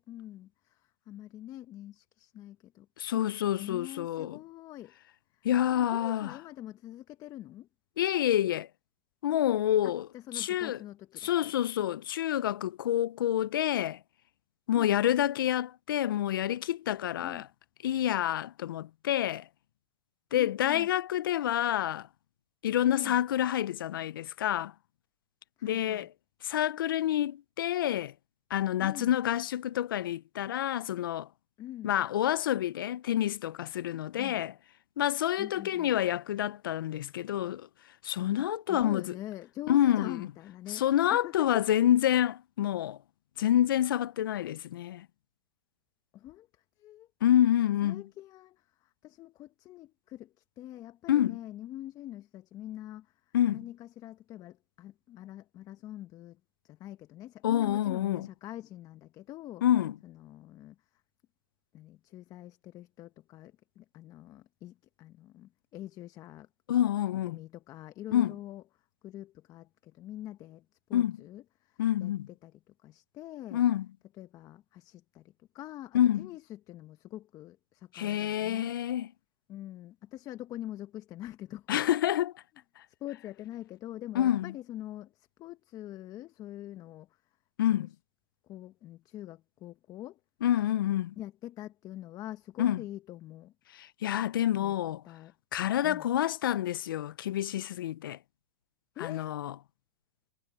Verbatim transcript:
うん。あまりね、認識しないけど。そうそうそうええ、すそう。ごい。いやえ、テニスは今でー、も続けてるの？いえいえいえ。あ、もう、じゃあその部活中、の時だそうけ。そうそう、中学、高校で、もうやるだけやって、もうやりきったかうん、らいいやと思って、で、うん、うん、大学ではいろんなサーうん。クル入るじゃないですか。はいはい。で、サークルに行って、あの、夏うん、の合宿とかに行ったら、その、うん、まあ、お遊びでテニスとかするのうん、で、まあ、そういううん、うん、うん。時には役立ったんですけど、その後はもうず、だよね。う上手じゃんみん、たいなね。その後は全然、もう、全然触ってないですね。本当にうんうんうん。最近私もこっちに来る来てやっぱりうん、ね、日本人の人たちみんなうん。何かしら、例えばあマラ、マラソン部じゃないけどね、さおみんなもちろんみんなうおう社会人なんだけど、おう。うん、その何駐在してる人とか、あのいあの永住者うんうんうん。組とかいろいうん、ろグループがあるけど、みんなでスうん、ポーツうん、うやっん、てたりとかして、うん。例えば走ったりとか、あとテうん。ニスっていうのもすごくへ盛んですね。え。うん、私はどこにも属してないけどスポーツやってないけど、でもやっぱうん、りそのスポーツそういうのをそのうん、こううん中学高校うん、うん、うん。やってたっていうのはすごくうん。いいと思いや、でう。絶も、対。う体ん。壊したんですよ。厳しすぎて。あえの、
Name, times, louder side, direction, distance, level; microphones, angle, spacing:
voice 1, 0.0-2.9 3.6-4.9 5.7-7.7 9.8-11.5 14.7-15.0 17.2-17.5 20.3-20.9 22.8-23.2 25.6-26.1 28.8-29.1 31.6-31.9 34.2-34.4 35.4-35.9 38.7-40.8 41.1-41.5 46.1-46.5 46.8-47.1 47.8-56.4 56.6-59.6 60.0-60.8 61.7-66.5 67.1-68.6 69.0-70.6 70.9-72.1 72.4-73.6 74.2-78.8 79.5-81.8 83.0-87.1 87.7-87.9 88.5-90.2 91.2-93.5 94.6-94.7 95.0-95.3 95.8-96.1 98.9-99.3, left 14 dB, 30° left, 1.2 m, -44 dB
voice 2, 3.0-4.4 5.4-6.4 8.0-8.7 9.2-10.1 10.3-10.8 11.2-14.0 14.7-17.5 17.8-19.5 20.3-22.1 22.6-24.7 25.6-26.1 26.4-28.1 28.5-31.3 31.8-34.5 35.0-37.7 38.0-39.1 39.7-40.2 40.7-43.0 43.4-45.1 47.2-48.0 51.1-51.4 53.3-53.7 57.4-58.3 59.6-59.9 66.7-67.4 68.1-68.3 70.9-71.2 71.8-72.3 73.5-73.9 75.9-76.3 77.9-79.1 81.7-82.3 84.2-84.5 87.6-87.9 90.4-91.1 92.6-92.8 93.7-95.0 95.5-98.2 99.0-99.5, left 11 dB, 75° left, 0.6 m, -28 dB
hypercardioid pair, 125°, 11 cm